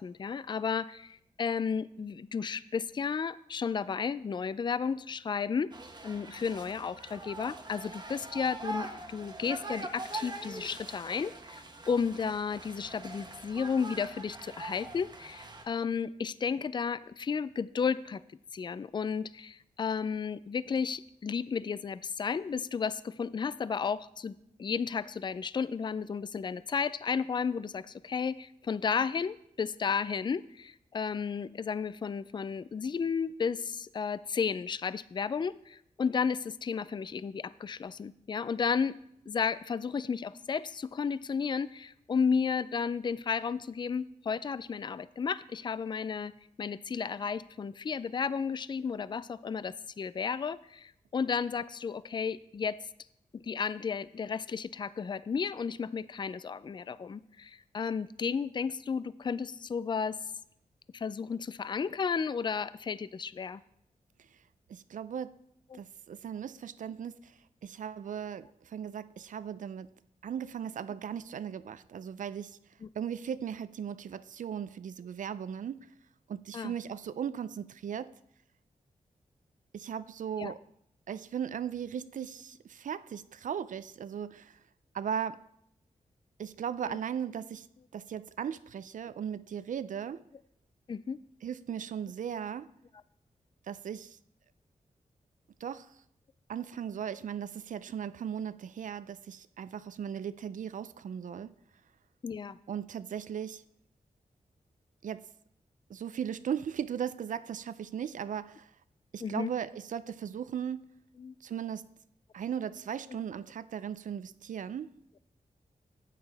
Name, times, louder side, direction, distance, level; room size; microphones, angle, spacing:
voice 1, 0.0-5.7 6.0-18.2 18.5-39.0 39.3-46.3 46.6-52.8 53.3-60.2 60.9-63.6 65.7-65.8 72.8-72.9 76.5-76.7 80.4-80.5 86.8-87.0 90.9-91.2 102.2-102.6 109.2-109.5 111.2-111.3, left 6 dB, 35° left, 0.3 m, -33 dB
sound 1, 5.7-15.6, right 2 dB, 30° right, 1.1 m, -43 dB
voice 2, 64.7-65.4 65.8-67.3 67.6-69.9 70.2-72.6 73.0-75.9 76.3-78.1 79.7-80.6 81.1-84.6 84.9-85.5 86.4-87.7 87.9-90.2 91.4-92.7 93.7-94.2 95.6-95.9 96.5-101.6 102.7-103.6 105.0-105.3 105.9-108.7 109.1-110.9 111.4-111.9 112.3-114.9, right 8 dB, 70° right, 0.4 m, -37 dB
12.0 x 8.8 x 3.4 m
wide cardioid pair, 95°, 14 cm